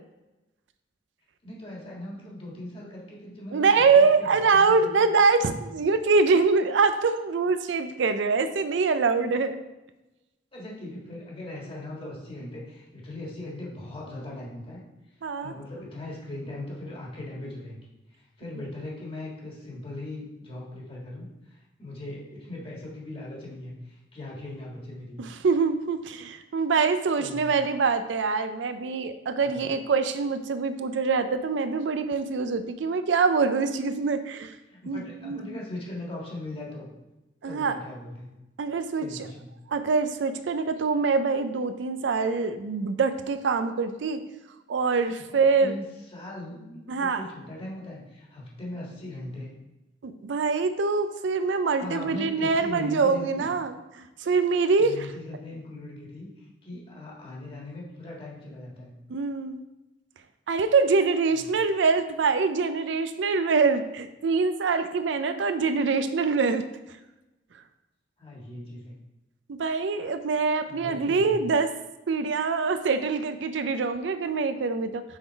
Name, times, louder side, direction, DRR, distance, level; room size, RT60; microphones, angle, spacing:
voice 1, 1.4-4.9 10.5-14.8 15.4-17.8 18.1-25.2 27.2-27.5 29.4-29.7 34.7-36.9 37.4-38.3 39.0-39.5 45.3-45.8 46.1-49.6 51.8-53.5 54.8-58.9 68.2-69.0 70.7-71.4, left 1 dB, 30° left, -3 dB, 1.6 m, -39 dB
voice 2, 3.5-9.6 15.2-15.5 18.5-18.6 25.2-34.5 34.9-35.6 37.4-37.8 38.6-39.1 39.7-44.2 44.7-45.7 46.9-47.2 50.0-55.1 59.1-59.6 60.5-66.6 69.5-71.7 72.1-75.2, right 4 dB, 75° right, 10 dB, 0.4 m, -24 dB
6.2 x 3.8 x 4.5 m, 1.0 s
head